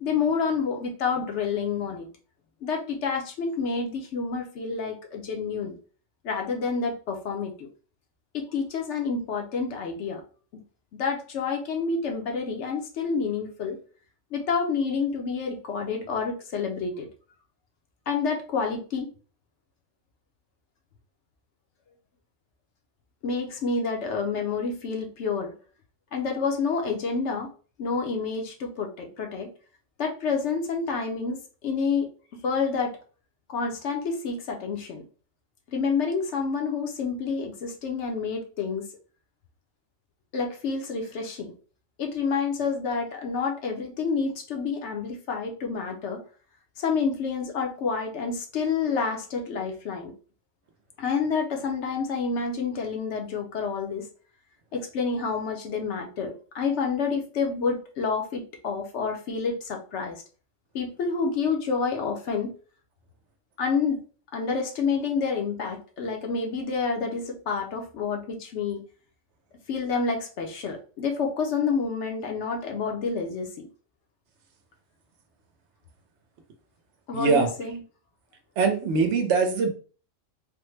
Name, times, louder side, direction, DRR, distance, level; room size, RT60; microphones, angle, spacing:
voice 1, 0.0-2.1 2.6-5.8 6.2-7.7 8.3-10.2 10.5-10.6 10.9-13.8 14.3-17.1 18.1-19.1 23.2-25.5 26.1-27.5 27.8-29.5 30.0-32.9 33.5-35.0 35.7-38.9 40.3-41.5 42.0-46.2 46.8-50.1 51.0-54.1 54.7-60.2 60.7-62.5 63.6-64.0 64.3-68.8 69.7-73.7 77.1-77.8, left 5 dB, 70° left, 3 dB, 0.9 m, -28 dB
voice 2, 77.1-77.5 78.6-79.7, right 4 dB, 65° right, 4 dB, 0.9 m, -22 dB
3.4 x 2.1 x 3.1 m, 0.39 s
omnidirectional pair, 1.3 m